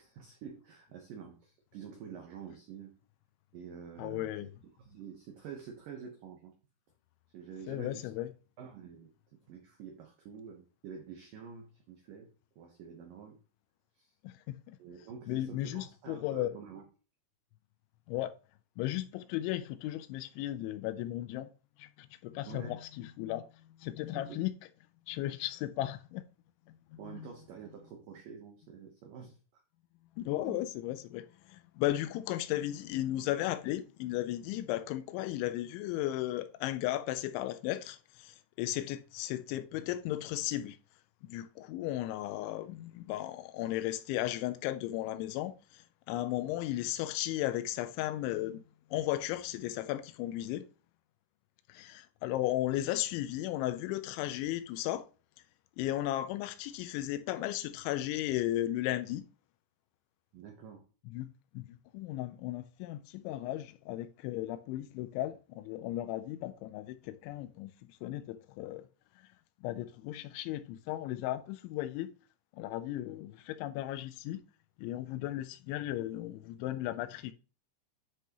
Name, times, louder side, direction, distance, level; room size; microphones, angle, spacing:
voice 1, 0.0-2.9 3.5-4.5 4.8-6.5 7.3-8.1 8.6-9.1 9.5-12.3 12.6-13.4 14.0-14.1 14.8-16.9 22.5-22.8 24.2-24.4 25.5-25.6 27.0-29.6 30.4-30.6 60.3-60.8, right 6 dB, 85° right, 1.9 m, -48 dB
voice 2, 4.0-4.5 7.7-8.3 14.2-14.8 15.3-16.5 18.1-18.3 18.8-21.5 21.8-23.5 23.8-24.5 25.1-26.2 26.9-27.3 30.2-40.8 41.2-48.6 48.9-50.7 51.7-55.1 55.8-59.3 61.1-61.3 61.5-67.7 68.0-68.9 69.6-72.1 72.6-74.4 74.8-77.3, left 14 dB, 85° left, 2.8 m, -35 dB
10.0 x 6.1 x 2.9 m
omnidirectional pair, 5.5 m